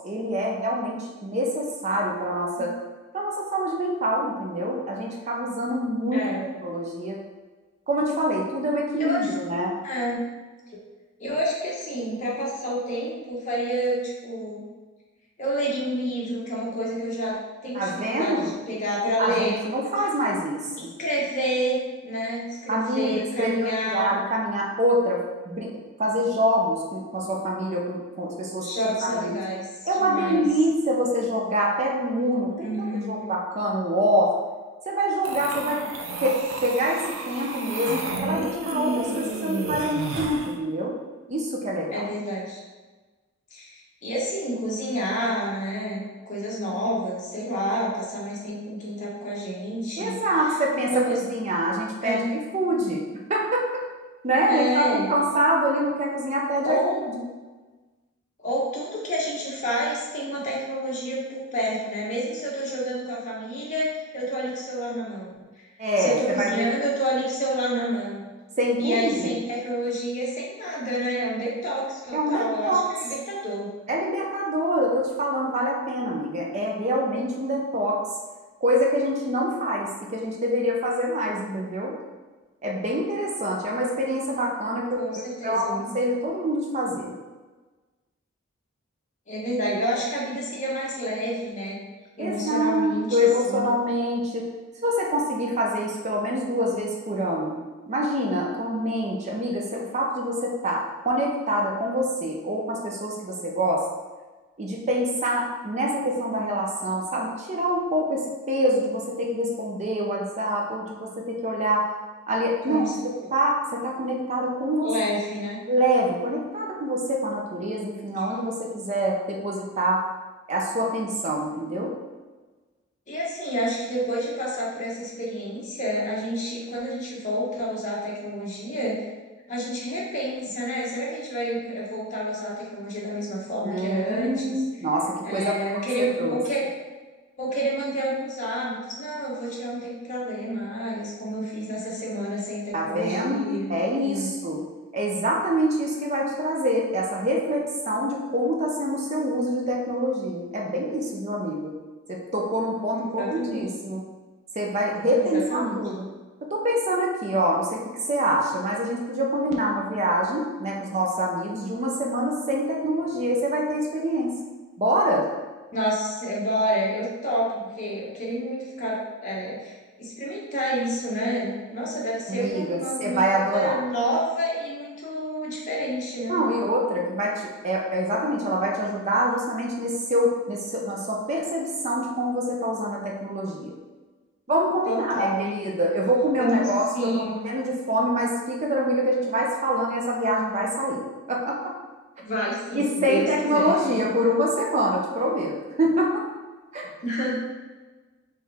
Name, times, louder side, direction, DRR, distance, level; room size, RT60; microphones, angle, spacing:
voice 1, 0.0-2.7 3.1-6.3 6.6-7.2 7.9-9.8 17.7-18.5 19.2-20.9 22.7-25.7 26.0-28.7 29.1-29.3 29.8-34.3 34.9-35.8 36.2-41.0 41.3-42.1 50.0-52.2 52.5-53.0 53.3-53.8 54.2-54.8 55.1-57.2 65.8-66.7 68.6-69.4 72.1-72.8 73.9-78.0 78.6-81.9 82.6-85.0 85.4-87.1 92.2-94.4 94.8-97.6 97.9-103.8 104.6-111.8 112.3-114.9 115.7-120.0 120.5-121.9 133.6-135.5 136.0-136.4 142.7-144.6 144.9-151.7 152.1-154.0 154.6-156.0 156.4-157.8 158.1-164.3 164.8-165.3 172.3-173.8 176.3-183.7 184.5-191.0 191.3-191.7 192.7-196.2 196.7-196.9, equal, 35° right, 0 dB, 0.6 m, -25 dB
voice 2, 6.1-6.4 9.0-9.3 9.8-10.2 11.2-14.7 15.4-17.4 17.6-19.6 21.0-24.2 28.6-29.7 30.0-30.4 32.6-33.2 41.9-42.6 43.5-50.2 50.9-51.2 52.0-52.4 54.5-55.1 56.6-57.0 58.4-65.4 66.0-68.3 68.8-73.7 85.0-85.9 89.3-91.8 92.2-93.7 112.7-112.9 113.2-113.3 114.8-115.6 123.1-129.1 129.5-134.6 135.2-136.7 137.4-144.3 153.0-153.6 155.3-155.8 165.7-167.5 167.8-173.2 173.5-176.4 184.9-185.8 186.4-187.4 192.2-193.7 197.0-197.3, equal, 40° left, -4 dB, 1.1 m, -29 dB
sound 1, 35.2-40.5, right 2 dB, 90° right, 0.6 m, -31 dB
4.6 x 3.3 x 3.4 m, 1.2 s
head